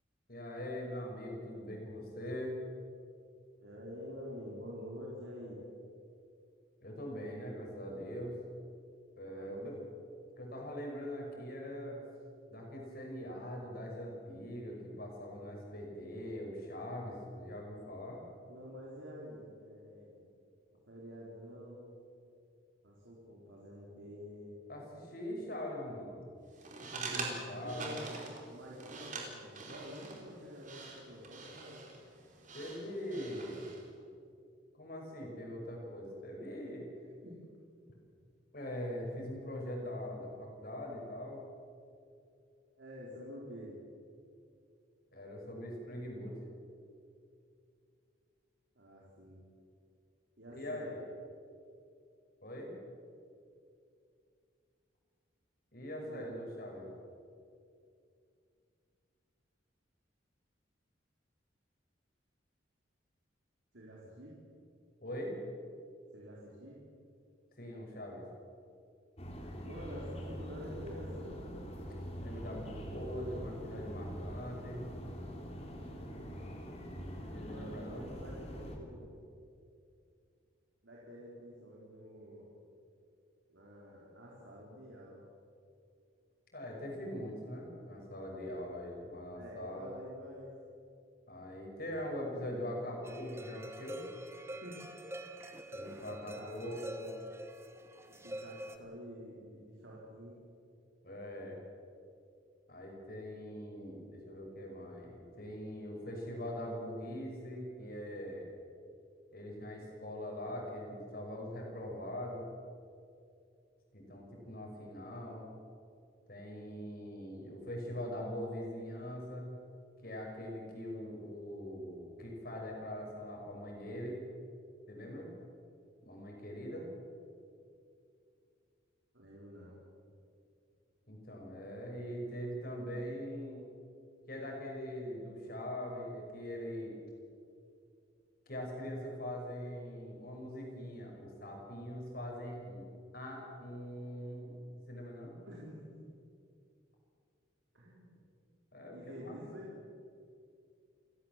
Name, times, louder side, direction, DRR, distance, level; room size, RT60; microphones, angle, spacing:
voice 1, 0.3-2.6 6.8-8.4 9.2-9.8 10.4-12.0 12.5-18.2 24.7-26.2 26.9-28.0 32.5-33.7 34.7-36.9 38.5-41.4 45.1-46.4 50.5-51.0 52.4-52.7 55.7-56.9 65.0-65.4 67.6-68.2 72.2-74.8 77.2-78.0 86.5-89.9 91.3-94.0 95.7-97.2 101.0-101.6 102.7-108.5 109.3-112.5 113.9-115.5 116.3-119.5 120.0-124.2 124.9-125.3 126.0-126.9 131.1-133.6 134.3-136.9 138.5-144.5 144.9-145.3 148.7-149.4, equal, 50° left, 0 dB, 6.2 m, -42 dB
voice 2, 3.6-5.6 9.3-9.8 18.5-20.2 20.7-22.0 22.8-24.5 27.5-28.2 28.5-31.9 37.2-37.4 42.8-43.8 48.8-49.4 50.4-50.9 56.0-56.3 56.7-56.8 63.7-64.4 66.1-66.8 69.6-71.4 77.4-79.2 80.8-82.5 83.5-85.3 89.4-90.5 94.4-94.8 95.8-95.9 96.2-96.9 98.1-100.4 129.1-129.8 145.4-146.0 147.7-148.1 148.9-149.7, equal, 75° right, -5 dB, 4.3 m, -48 dB
sound 1, 26.5-33.9, right 3 dB, 40° right, 4.1 m, -45 dB
sound 2, 69.2-78.8, equal, 35° left, 3.4 m, -44 dB
sound 3, 93.0-98.8, equal, 15° right, 1.4 m, -46 dB
29.0 x 15.5 x 7.7 m, 2.4 s
head